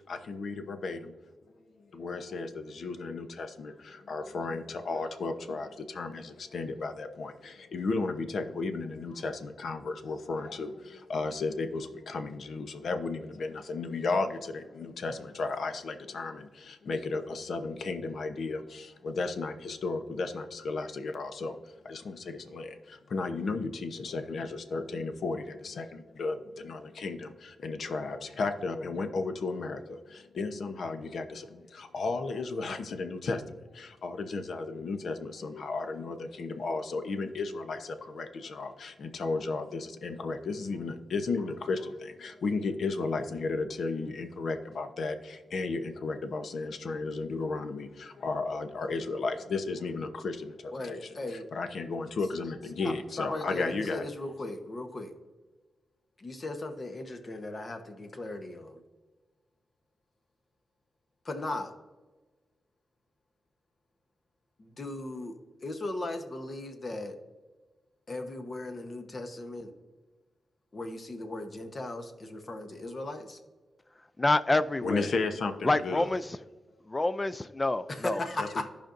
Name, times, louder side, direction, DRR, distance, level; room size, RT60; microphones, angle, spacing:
voice 1, 0.1-1.1 1.8-21.6 21.8-54.0 74.8-76.1 78.4-78.7, left 3 dB, 65° left, 7 dB, 0.8 m, -34 dB
voice 2, 50.7-51.5 52.8-55.1 56.2-58.8 61.2-61.7 64.6-65.3 65.6-67.2 68.1-69.7 70.7-73.4 77.9-78.7, left 2 dB, 40° left, 6 dB, 0.9 m, -37 dB
voice 3, 74.2-75.1 75.6-76.2 76.9-78.2, left 2 dB, 20° left, 14 dB, 0.3 m, -27 dB
14.5 x 5.2 x 2.6 m, 1.2 s
wide cardioid pair, 105°, 0 cm